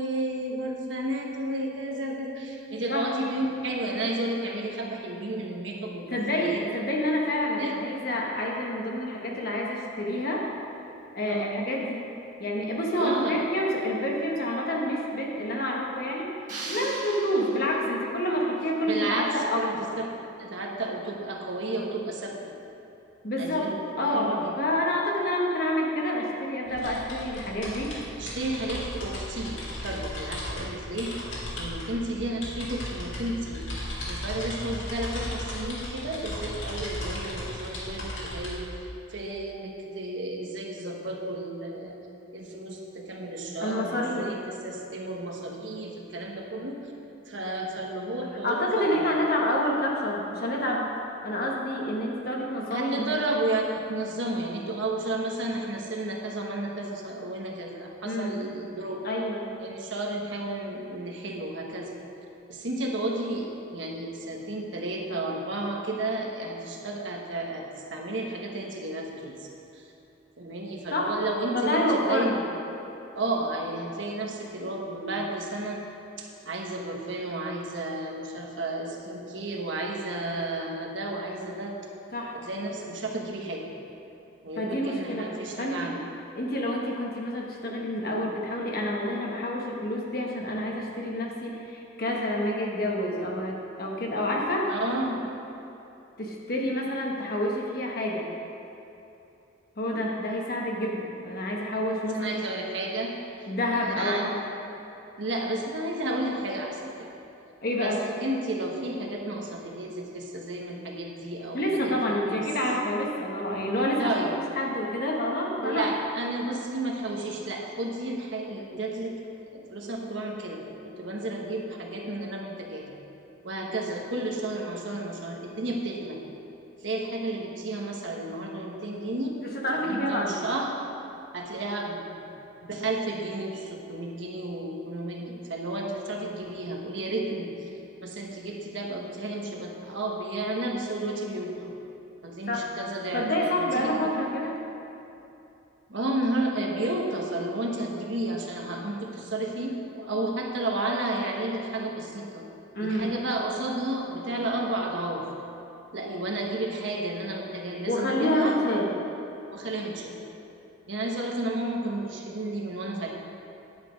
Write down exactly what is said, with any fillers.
برفانات وكذا وكذا. انت طلعتي صح. ميك اب حلو، يعني انا عايزه اقول لك اعملي حبه حلوين من الميك اب تصدقي والبرفانات. تصدقي ان انا فعلا عايزه عايزه من ضمن الحاجات اللي عايزه اشتريها آه اه الحاجات دي. يعني بصي هو وانا البرفيومز البرفيومز عامه مش بت اللي انا اعرفه يعني لا مش بتبوظ، بالعكس انت كل ما تحطيها كل ما بالعكس تتعتق اكتر. هتتعتق وتبقى قويه وتبقى ثابته. عايزه اقول بالظبط لك بتبقى حلوه اه، جدا. فانا اعتقد ان انا ممكن اعمل كده اشتري ابدا بقى اشتري الحاجات دي. اشتري حاجات تبقى كتير حلوه. بالعكس قلت ليه؟ انك انت دي هتفيدك انك انت بعد اسمه ثلاث اربع سنين كده ازاي تقوي الجمال في انك ازاي تظبطوا الفلوس تكمل الشهر، المصاريف ازاي تستثمروا المصاريف، الكلام ده كله. فاللي هو اعتقد ان احنا هنتعب اول كام شهر، مش هنتعب. انا قصدي ان انت تقعدي تنظمي هنجرب يعني تنظموا، يعني انتوا اول شهر مثلا احنا سيبنا كذا وعملنا كذا سوينا كذا حصل دروب، ايوه يعني الشهر نحاول نحله وهكذا. بس انت هتقعدي يعني سنتين ثلاثة أربعة كده هتشتغل هتستعملي الحاجات اللي انت جايباها في الكيس، فاهماني؟ فلو لو انت اه يعني هتلاقي نفسك اللي هو بعد سنة عايزة برفان وعايزة مش عارفة سكين كير وعايزة ده وعايزة ده، صح. هتلاقي نفسك مش عارفة تجيبي حاجة. فدي مشكلة مفيش تجمع. انت لو انت كنت مثلا بتشتغلي من الأول بتحاولي أنا والله بحوش الفلوس دي عشان أنا عايزة أشتري بنفسي كذا لما أجي أتجوز أو أو كده أو عارفة اه تشتري مثلا تحوشي فيها حاجة، هو ده ده هيساعدك جدا. أنا عايزة أحوش مثلا عايزة أقول حاجة دهب أو لا، بس انا عايزه اقول لك حاجه احسن كده. ايه بقى؟ بس انت لو في حاجات ناقصه في جهازك لسه زي ما الحاجات دي او لسه طبعا انت اكيد عارفه لسه اللي هو لسه مش حد وكده خلاص. لا انا بصي ما تحوشيش، لا خدي الحاجه جاتلك فلوس. انا كنت بعمل كده، كنت بنزل اجيب حاجات من اللي انا محتاجاها وهكذا كل شهر مع شهر مع شهر الدنيا بتغلى. تلاقي الحاجه اللي جبتيها مثلا النهارده ب ميتين جنيه مش هتعرفي تجيبيها بعد شهر هتلاقيها ب ألف جنيه و ستمية جنيه. فاللي هو انت بتعرفي تجيبيها قولي يا ريتني مثلا انت جبتي ده بقى جبتيها لي مش هيبقى اه بيعلى بس هو دلوقتي بيوطى قصدي مش كذا ده. طب ده صح بقى فتره كده اه النهارده بيوطى، فاللي هو انت هتجيبيه عشان ممكن تخسري فيه او حتى لو على هيعلى لك حاجه بسيطه، الحاجه بقى قصادها بتعلى اربع اضعاف. لا يبقى انا اجيب الحاجه اللي انا محتاجاها لازم اجيبها واخليها متشاله. يعني عايزه اقول لك انا ماما كانت بتشتري لي من وانا صغيره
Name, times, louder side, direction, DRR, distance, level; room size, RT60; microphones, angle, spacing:
voice 1, 0.0-6.6 7.6-7.8 11.2-11.7 13.0-13.4 18.9-19.3 19.5-20.1 20.4-22.5 23.4-24.6 28.2-31.2 31.6-33.7 34.0-42.0 42.3-46.8 47.3-49.1 52.7-59.0 59.6-62.0 62.5-69.8 70.4-72.4 73.1-75.8 76.2-81.8 82.3-83.6 84.4-86.0 94.7-95.3 102.1-104.3 105.2-107.2 107.7-112.4 114.0-114.4 115.6-122.9 123.4-126.2 126.8-129.4 129.7-130.8 131.3-132.2 132.6-141.7 142.2-144.2 145.9-152.4 152.8-155.2 155.9-158.6 159.5-160.2 160.9-163.1, right 1 dB, 75° right, 0 dB, 1.2 m, -32 dB
voice 2, 6.1-10.5 11.1-12.0 12.4-16.3 16.7-19.6 23.2-23.7 24.0-24.3 24.6-27.9 43.6-44.3 48.4-50.9 51.2-53.1 58.0-58.4 59.0-59.5 70.9-71.1 71.5-72.5 82.1-82.4 84.6-85.3 85.6-85.9 86.3-94.7 96.2-98.3 99.8-102.3 103.5-104.4 107.6-108.0 111.5-114.1 114.5-115.9 129.4-130.4 142.5-142.7 143.1-144.6 152.7-153.1 157.9-158.9, left 1 dB, 50° left, -2 dB, 1.4 m, -28 dB
sound 1, 16.5-18.0, right 3 dB, 40° right, 1.6 m, -38 dB
sound 2, 26.7-38.6, left 1 dB, 80° left, 2.6 m, -36 dB
10.0 x 8.5 x 5.1 m, 2.8 s
head